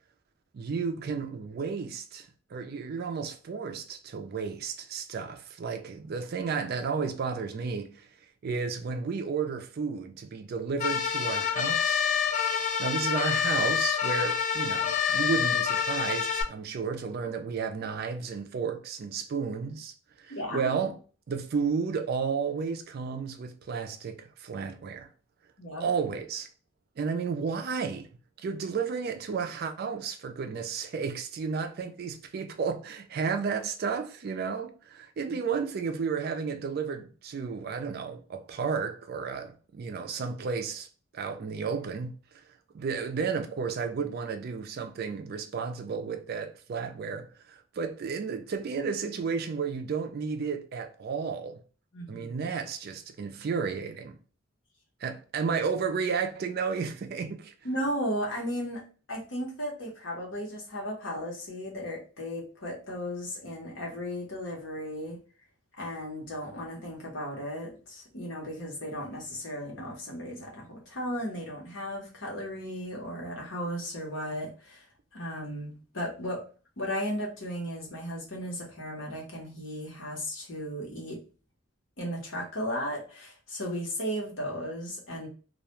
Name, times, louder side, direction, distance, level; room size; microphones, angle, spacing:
voice 1, 0.5-8.1 8.4-12.0 12.8-21.0 21.3-25.1 25.8-26.5 27.0-28.1 28.4-40.9 41.1-42.4 42.7-51.6 52.1-54.2 55.0-57.5, right 5 dB, 50° right, 0.3 m, -32 dB
sound 1, 10.8-16.4, left 7 dB, 40° left, 0.4 m, -27 dB
voice 2, 20.3-20.7 25.6-25.9 51.9-52.3 57.6-58.8 59.1-65.2 65.8-74.9 75.1-76.4 76.8-81.2 82.0-85.3, equal, 70° left, 1.0 m, -35 dB
2.3 x 2.1 x 2.9 m
head